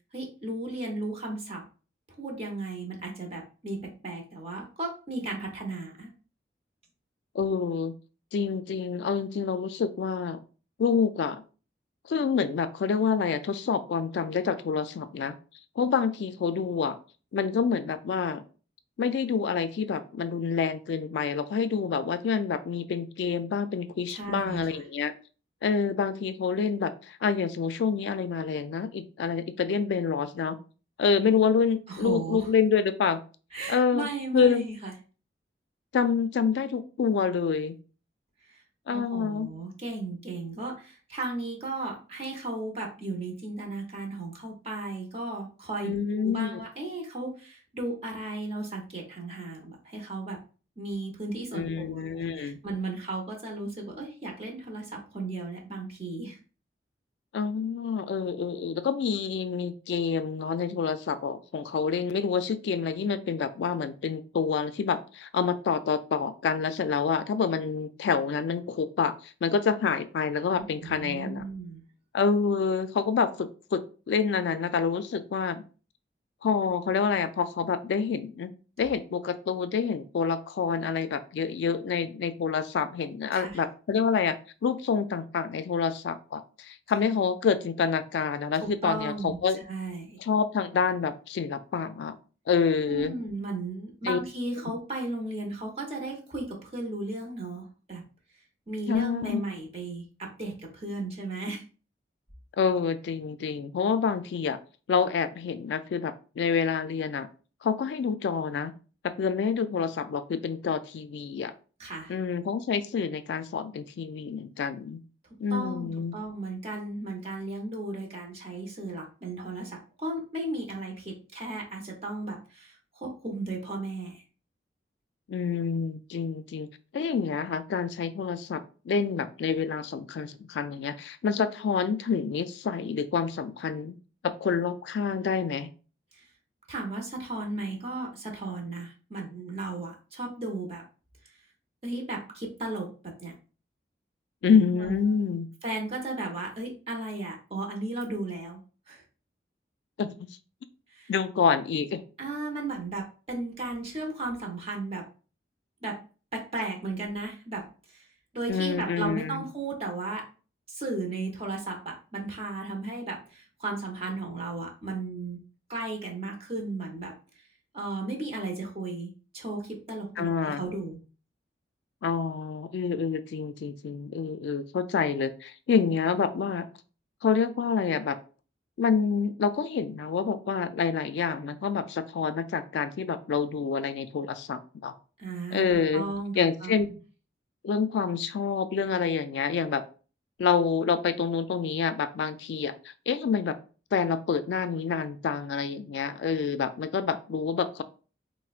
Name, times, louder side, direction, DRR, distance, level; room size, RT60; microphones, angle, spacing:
voice 1, 0.1-1.6 2.2-6.1 24.1-24.7 31.9-32.5 33.5-34.9 38.5-38.6 38.9-50.4 50.8-52.1 52.3-56.4 70.8-71.8 83.3-83.6 88.6-89.4 89.7-90.2 92.9-98.0 98.7-101.6 111.8-112.1 115.5-124.2 136.1-136.3 136.7-140.8 141.8-143.3 144.8-145.0 145.6-148.6 148.9-149.0 150.9-151.1 152.2-155.0 155.8-156.0 156.3-158.1 158.3-160.2 160.7-165.4 165.7-167.4 167.7-171.0 185.2-185.6 185.9-186.9, right 2 dB, 35° right, 0 dB, 0.7 m, -35 dB
voice 2, 7.3-8.0 8.3-10.4 10.8-11.4 12.1-15.4 15.8-17.0 17.3-18.4 19.0-25.1 25.6-30.6 31.0-33.2 33.7-34.1 34.3-34.7 35.9-37.8 38.9-39.5 45.8-46.6 51.5-52.6 57.3-71.4 72.1-75.6 76.4-78.5 78.8-84.4 84.6-89.6 90.2-92.2 92.5-93.1 94.0-94.2 98.9-99.4 102.6-104.6 104.9-107.3 107.6-108.7 109.0-111.5 112.1-115.0 115.4-116.2 125.3-126.7 126.9-133.9 134.2-135.7 144.4-145.5 150.0-150.3 151.1-152.0 158.5-159.4 170.2-170.7 172.0-176.7 177.2-178.2 178.8-184.9 185.5-186.0 186.4-186.9 187.6-189.8 190.4-192.7 193.1-193.5 193.9-197.8, left 6 dB, 80° left, 12 dB, 0.3 m, -27 dB
4.3 x 2.1 x 2.4 m, 0.36 s
head